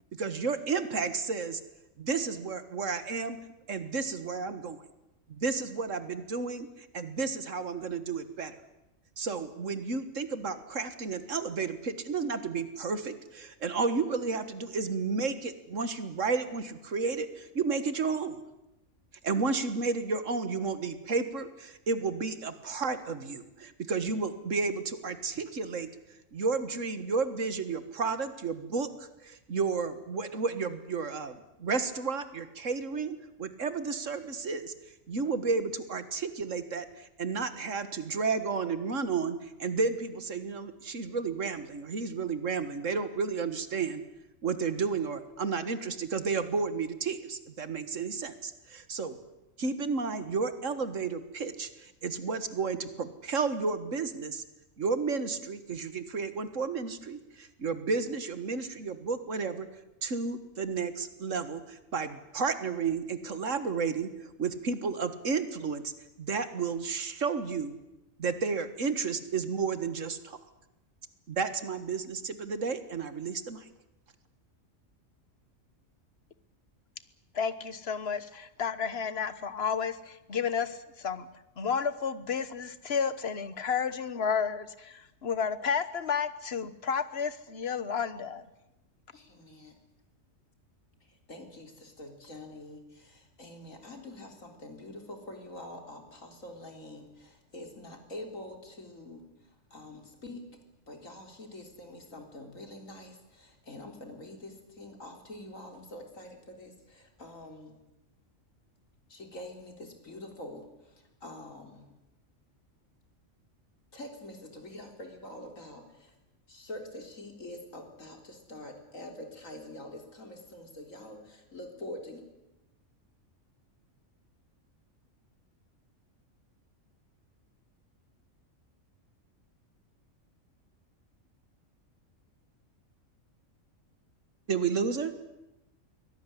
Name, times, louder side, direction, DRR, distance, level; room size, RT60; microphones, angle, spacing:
voice 1, 0.2-1.6 2.0-3.4 3.7-4.8 5.3-8.6 9.2-18.4 19.2-25.9 26.3-34.7 35.1-44.0 44.4-49.2 49.6-54.4 54.8-59.7 60.0-65.9 66.2-67.8 68.2-70.4 71.3-73.7 134.5-135.1, right 4 dB, 70° right, 11 dB, 1.9 m, -32 dB
voice 2, 77.3-81.3 81.6-88.4, left 6 dB, 50° left, 14 dB, 1.4 m, -31 dB
voice 3, 89.1-89.7 91.1-99.2 99.7-100.5 100.9-107.8 109.1-111.9 113.9-116.1 116.5-122.2, left 1 dB, 75° left, 4 dB, 4.1 m, -45 dB
23.5 x 17.5 x 9.9 m, 0.96 s
omnidirectional pair, 1.4 m